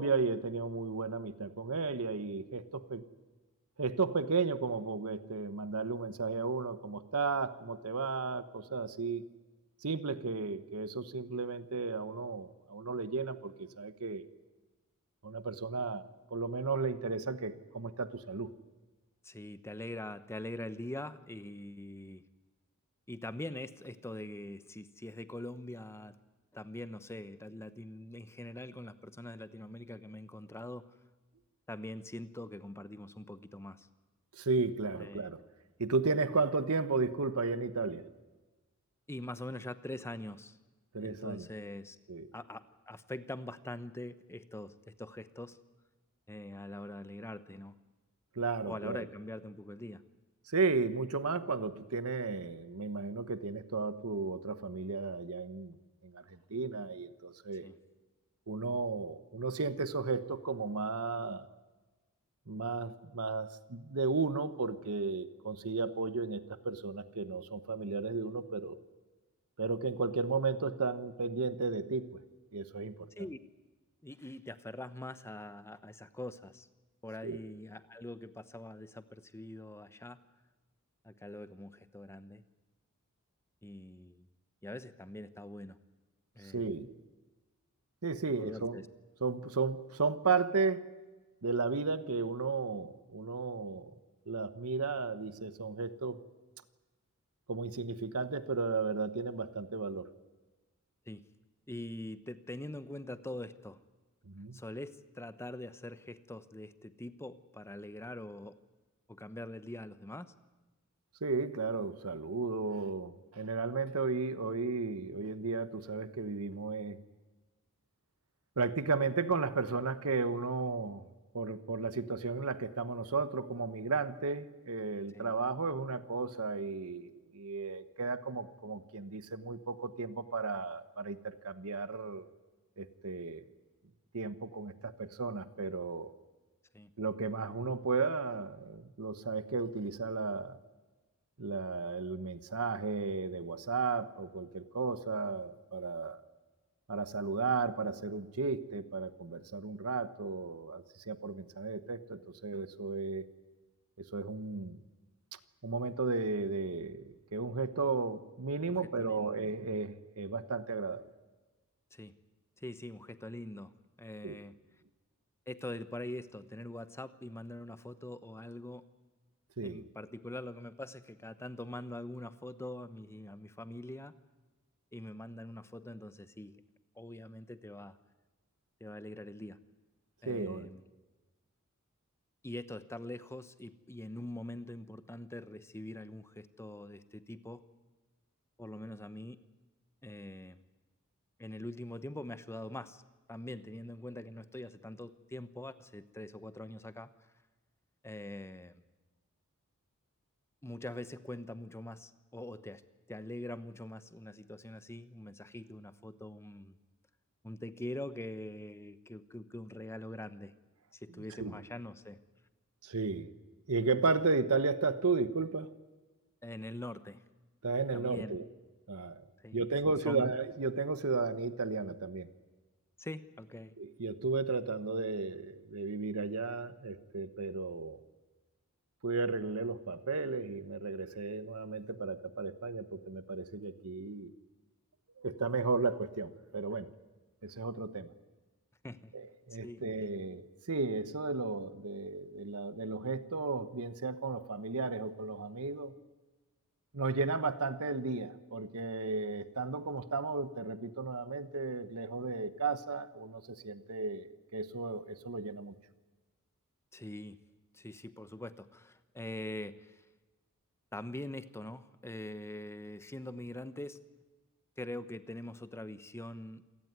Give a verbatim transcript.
y he tenido muy buena amistad con él, y hay gestos, pe- gestos pequeños como porque, este, mandarle un mensaje a uno, ¿cómo estás? ¿Cómo te va? Cosas así simples que, que eso simplemente a uno, a uno le llena porque sabe que a una persona por lo menos le interesa que cómo está tu salud. Sí, te alegra, te alegra el día y, y también es esto de que si, si es de Colombia, también, no sé, la- latin- en general con las personas de Latinoamérica que me he encontrado, también siento que compartimos un poquito más. Sí, claro, Eh, claro. ¿Y tú tienes cuánto tiempo, disculpa, allá en Italia? y más o menos ya tres años, Tres años. entonces Sí. a- a- afectan bastante estos, estos gestos eh, a la hora de alegrarte, ¿no? O Claro, a la hora de claro. cambiarte un poco el día. Sí, mucho más cuando tú tienes, me imagino que tienes toda tu otra familia allá en, en Argentina y entonces Sí. uno, uno siente esos gestos como más, más, más de uno porque consigue apoyo en estas personas que no son familiares de uno, pero, pero que en cualquier momento están pendientes de ti, pues, y eso es importante. Sí, y, y te aferrás más a, a esas cosas. Por Sí, ahí a- algo que pasaba desapercibido allá, acá lo ve como un gesto grande. Y, y a veces también está bueno eh, sí. Sí, sí, acordarse de eso. son, son, son, son parte de la vida que uno, uno las mira, dice, son gestos como insignificantes, pero la verdad tienen bastante valor. Sí. Y te- teniendo en cuenta todo esto, Ujú. ¿solés tratar de hacer gestos de este tipo para alegrar o, o cambiarle el día a los demás? Sí, claro, saludo. Generalmente hoy, hoy, hoy en día tú sabes que vivimos eh, prácticamente con las personas que uno, por, por la situación en la que estamos nosotros como migrantes, eh, el Sí, trabajo es una cosa y, y, eh, queda como, como quien dice muy poco tiempo para, para intercambiar este, tiempo con estas personas, pero sí, lo que más uno pueda, lo sabes que utiliza la, la- el mensaje de WhatsApp o cualquier cosa para, para saludar, para hacer un chiste, para conversar un rato, así sea por mensaje de texto. Entonces eso es, eso es un, un momento de, de- que es un gesto un mínimo, gesto pero lindo. es, es- es bastante agradable. Sí, sí, sí, un gesto lindo. Sí, Eh, esto de por ahí esto, tener WhatsApp y mandar una foto o algo. En sí, particular lo que me pasa es que cada tanto mando alguna foto a mi, a mi familia y me mandan una foto, entonces sí, obviamente te va, te va a alegrar el día. sí, bueno, Eh, y esto de estar lejos y, y en un momento importante recibir algún gesto de este tipo, por lo menos a mí, eh, en el último tiempo me ha ayudado más. También teniendo en cuenta que no estoy hace tanto tiempo, hace tres o cuatro años acá, eh, muchas veces cuenta mucho más o, o te, te alegra mucho más una situación así, un mensajito, una foto, un, un te quiero que, que, que- que un regalo grande. Si estuviésemos allá, sí, no sé. sí. ¿Y en qué parte de Italia estás tú, disculpa? En el norte, Estás en el norte. también. Ah, yo sí, tengo son, son, ciudad yo tengo ciudadanía italiana también. sí, ok, Y yo estuve tratando de de vivir allá, este, pero fui, arreglé los papeles y me regresé nuevamente para acá, para España, porque me parece que aquí está mejor la cuestión. Pero bueno, ese es otro tema. sí, Este, sí, eso de, lo, de, de la- de los gestos, bien sea con los familiares o con los amigos, nos llenan bastante el día, porque estando como estamos, te repito nuevamente, lejos de casa, uno se siente que eso, eso lo llena mucho. sí, sí, sí, por supuesto. Eh, También esto, ¿no? Eh, siendo migrantes, creo que tenemos otra visión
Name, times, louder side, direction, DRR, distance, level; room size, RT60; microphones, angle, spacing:
voice 1, 0.0-3.0 3.8-9.2 9.8-14.3 15.2-18.5 34.3-35.4 35.8-38.1 40.9-41.5 42.1-42.3 48.4-49.1 50.5-55.8 56.0-57.7 58.5-61.5 62.5-68.8 69.6-72.2 72.5-73.1 77.2-77.4 86.5-86.9 88.0-88.8 89.2-90.9 91.4-93.9 94.3-96.2 97.5-100.1 104.3-104.6 111.2-117.0 118.6-121.0 121.3-132.3 132.8-133.4 134.1-136.1 137.0-140.6 141.4-146.2 146.9-153.3 154.0-154.8 155.6-161.1 164.2-164.4 169.6-169.9 180.3-180.7 211.4-211.6 212.8-213.3 213.7-215.7 217.6-218.4 218.9-219.2 219.5-222.3 223.8-228.0 229.0-234.3 235.2-236.9 237.4-238.1 239.1-245.9 246.9-255.7, right 4 dB, 90° right, 13 dB, 1.2 m, -34 dB
voice 2, 19.2-22.2 23.1-26.2 26.5-31.0 31.7-33.9 35.0-35.3 39.1-40.6 41.0-42.0 42.3-45.6 46.3-47.8 48.7-50.0 57.5-57.8 73.2-73.4 74.0-76.7 77.0-80.2 81.0-82.4 83.6-84.3 84.6-85.8 86.3-86.7 88.3-88.9 101.1-101.2 101.7-103.8 104.5-108.6 109.1-110.3 125.1-125.3 136.7-136.9 159.0-159.4 161.9-162.1 162.6-163.7 164.0-164.5 165.5-168.9 169.6-174.1 174.9-176.6 177.0-178.0 178.8-179.6 180.2-180.8 182.4-187.6 188.6-189.4 190.0-190.6 191.4-193.0 193.3-197.1 198.0-198.8 200.6-202.8 203.1-206.7 207.4-210.5 210.9-212.2 216.4-217.2 217.9-218.4 219.4-219.6 219.9-220.3 223.0-223.8 238.8-239.1 239.6-239.8 256.9-257.4 257.7-260.1 260.9-264.0 264.8-266.6, left 1 dB, 10° left, 12 dB, 1.0 m, -44 dB
27.5 x 17.5 x 9.6 m, 1.2 s
head